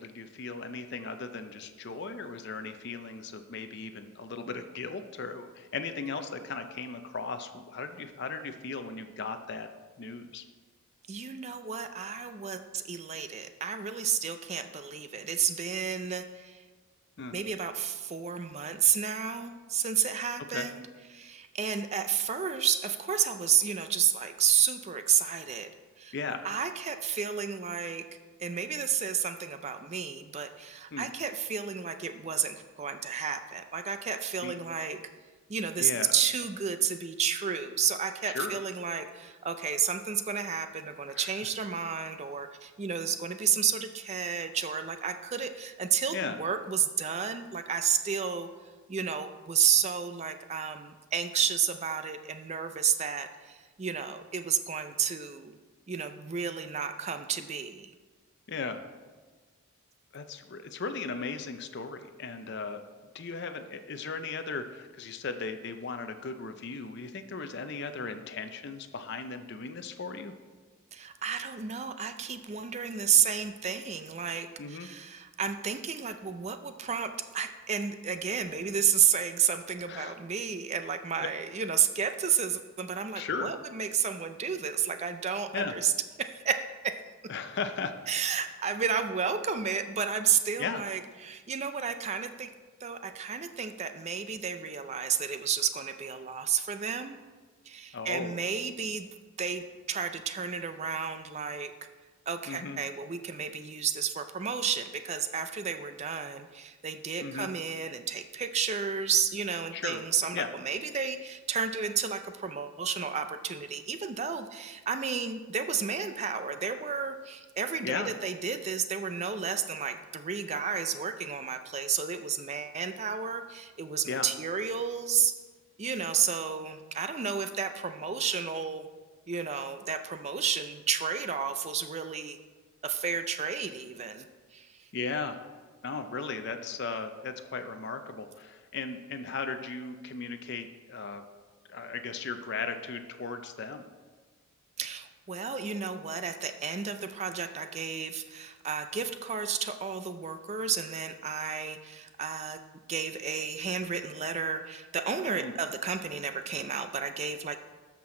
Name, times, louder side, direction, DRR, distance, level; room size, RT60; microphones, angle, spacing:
voice 1, 0.0-9.7 10.0-10.4 17.2-17.3 20.5-20.7 26.1-26.5 30.9-31.1 34.4-34.5 35.8-36.1 38.2-38.6 41.1-41.3 46.1-46.4 58.5-58.8 60.1-62.8 63.1-70.3 74.6-74.9 79.9-80.2 83.1-83.5 85.5-85.7 87.3-88.1 90.6-90.8 97.9-98.3 102.5-102.8 107.2-107.5 109.7-110.0 110.3-110.5 117.8-118.1 124.1-124.3 134.9-135.4 135.8-141.2 141.7-143.8 155.4-155.5, left 4 dB, 50° left, 8 dB, 0.5 m, -36 dB
voice 2, 11.1-16.6 17.3-20.8 21.1-25.7 26.0-26.1 26.4-28.0 28.4-35.0 35.5-48.5 48.9-55.6 55.9-57.9 70.9-85.9 86.3-86.6 88.1-92.5 92.8-97.2 97.7-99.1 99.4-101.7 102.3-125.3 125.8-128.9 129.3-132.4 132.8-134.9 144.8-152.6 152.9-157.6, right 7 dB, 30° right, 9 dB, 0.4 m, -31 dB
13.0 x 6.1 x 3.8 m, 1.4 s
head